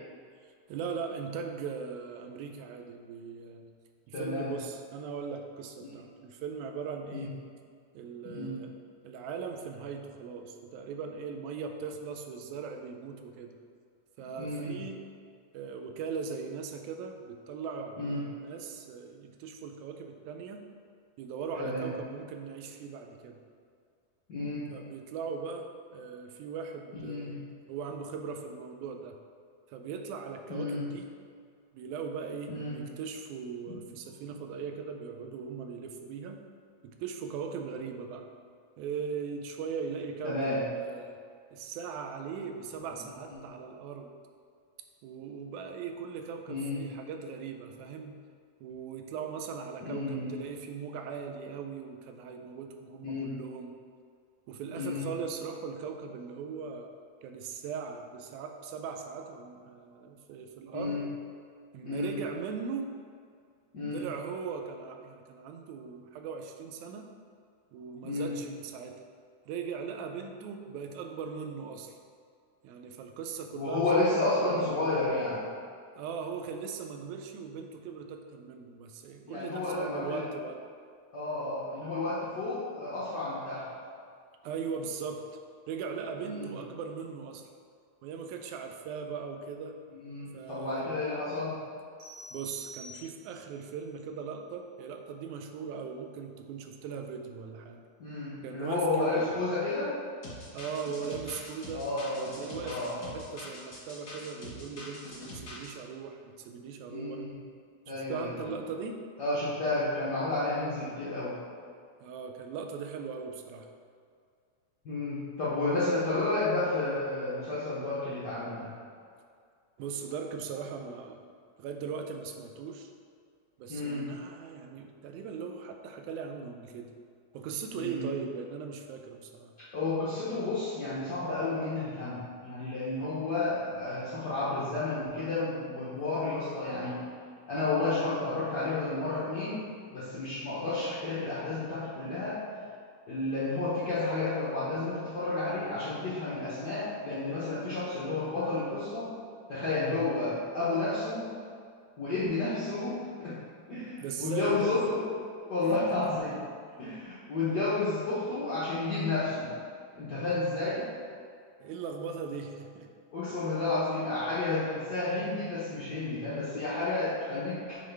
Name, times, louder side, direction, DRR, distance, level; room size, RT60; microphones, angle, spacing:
voice 1, 0.7-3.7 4.1-7.3 8.0-8.7 9.0-13.6 14.2-15.0 15.5-20.6 21.2-23.4 24.7-27.4 27.7-29.2 29.7-31.1 31.7-36.4 36.8-38.3 38.8-41.2 41.5-44.1 45.0-48.2 48.6-53.8 54.5-56.9 57.2-61.0 61.7-62.9 63.9-67.1 67.7-68.9 69.5-72.0 72.6-74.7 76.0-80.6 84.4-85.4 85.7-87.4 88.0-89.8 90.3-91.0 92.3-97.9 98.4-99.3 100.5-101.8 102.1-107.2 108.1-109.0 112.0-113.7 119.8-121.2 121.6-122.9 123.6-126.9 127.3-129.5 154.0-154.8 155.6-155.8 161.6-162.9, right 6 dB, 80° right, 5 dB, 1.9 m, -39 dB
voice 2, 4.1-4.5 5.8-5.9 7.1-7.3 8.3-8.6 14.4-14.8 18.0-18.2 21.5-21.9 24.3-24.7 27.0-27.4 30.5-30.8 32.5-32.8 33.7-33.8 40.2-40.6 42.9-43.0 46.5-46.8 49.8-50.3 53.0-53.3 54.8-55.1 60.7-61.0 61.8-62.1 63.7-64.0 68.0-68.3 73.5-75.4 79.2-80.2 81.1-83.7 86.3-86.5 90.0-91.6 98.0-100.0 101.7-102.2 102.6-103.1 106.9-107.3 107.9-108.5 109.2-111.3 114.8-118.7 123.7-124.1 127.8-128.1 129.7-137.0 137.5-139.6 139.9-142.4 143.1-149.1 149.5-151.3 152.0-153.4 153.7-155.1 155.5-156.4 156.8-159.5 159.9-160.9 163.1-167.8, left 2 dB, 75° left, -10 dB, 0.9 m, -31 dB
sound 1, 92.0-93.5, right 1 dB, 45° right, 1.5 m, -48 dB
sound 2, 100.2-105.7, left 1 dB, 45° left, 1.2 m, -44 dB
8.1 x 3.9 x 3.3 m, 2.2 s
omnidirectional pair, 3.5 m